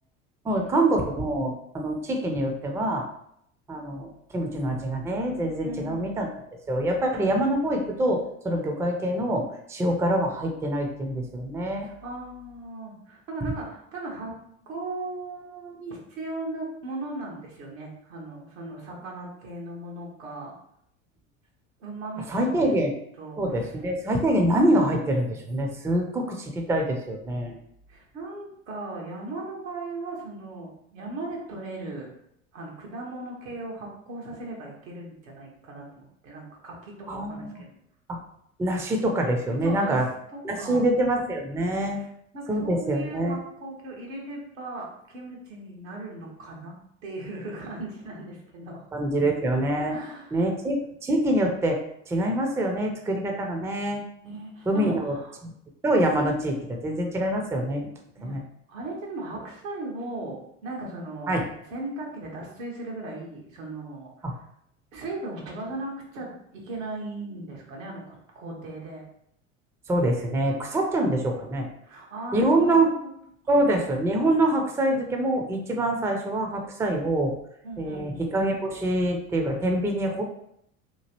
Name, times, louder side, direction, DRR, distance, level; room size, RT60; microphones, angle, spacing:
voice 1, 0.4-3.1 3.7-6.3 6.7-11.9 22.3-22.9 23.4-27.5 37.1-37.5 38.1-38.2 38.6-40.1 40.4-42.0 42.5-43.4 48.9-50.0 50.3-51.8 52.1-54.0 54.7-55.2 55.8-57.9 58.2-58.4 61.3-61.4 64.2-64.3 69.9-71.7 72.3-72.9 73.5-77.3 77.8-80.2, right 1 dB, 5° right, 2 dB, 0.4 m, -25 dB
voice 2, 5.6-6.4 11.8-14.4 14.7-20.6 21.8-22.6 23.2-23.7 27.9-32.1 32.5-37.8 39.6-40.1 40.5-40.9 41.9-42.1 42.3-46.7 47.0-48.8 49.9-50.4 54.2-55.3 58.2-58.4 58.7-61.4 61.7-64.4 64.9-69.1 71.8-72.9 73.5-73.6 77.6-78.2, right 2 dB, 90° right, -2 dB, 1.0 m, -37 dB
3.0 x 2.4 x 2.9 m, 0.73 s
hypercardioid pair, 85°, 39 cm